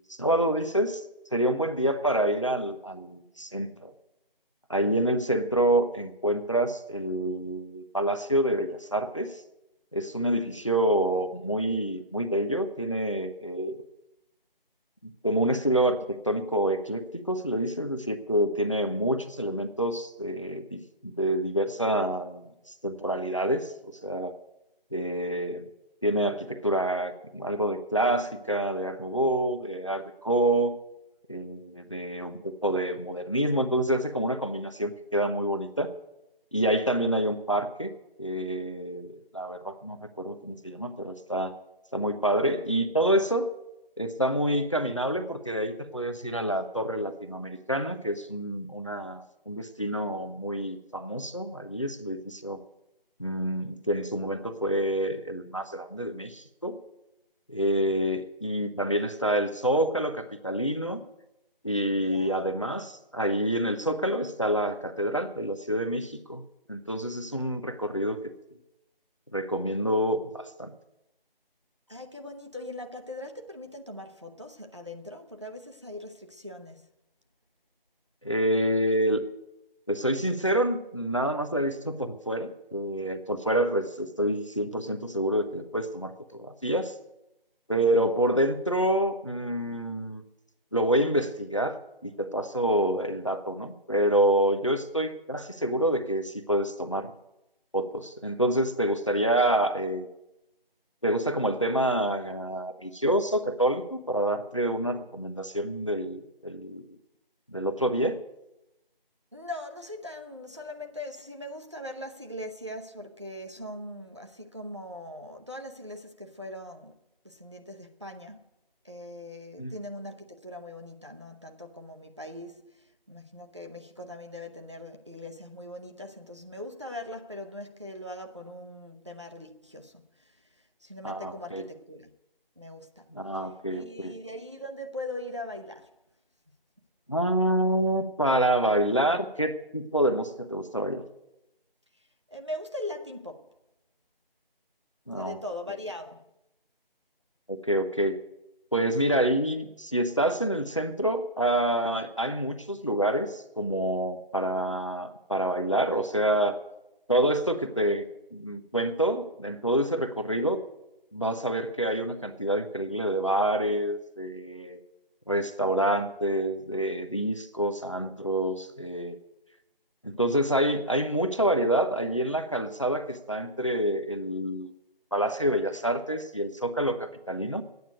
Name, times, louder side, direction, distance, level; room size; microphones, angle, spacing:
voice 1, 0.1-1.0 1.3-3.9 4.7-9.4 9.9-13.8 15.0-16.0 16.2-24.3 24.9-25.6 26.0-30.7 31.3-35.9 36.5-37.9 38.2-41.5 41.9-43.5 44.0-52.6 53.2-56.8 57.5-61.0 61.6-66.4 66.7-68.2 69.3-70.7 78.2-79.2 79.9-86.9 87.7-90.2 90.7-97.1 97.7-100.1 101.0-106.8 107.5-108.2 119.6-119.7 131.0-131.6 133.1-134.1 137.1-141.0 145.1-145.4 147.5-148.2 148.7-156.6 157.1-158.0 158.3-160.6 161.1-164.8 165.3-169.2 170.0-174.7 175.1-177.6, right 1 dB, 30° left, 0.7 m, -27 dB
voice 2, 61.9-62.4 71.9-76.8 109.3-116.9 117.2-118.5 118.8-130.4 130.8-132.1 132.6-133.1 133.7-135.9 142.3-143.5 145.2-146.3, left 1 dB, 30° right, 0.8 m, -40 dB
11.5 x 9.3 x 9.1 m
figure-of-eight pair, 175°, 29 cm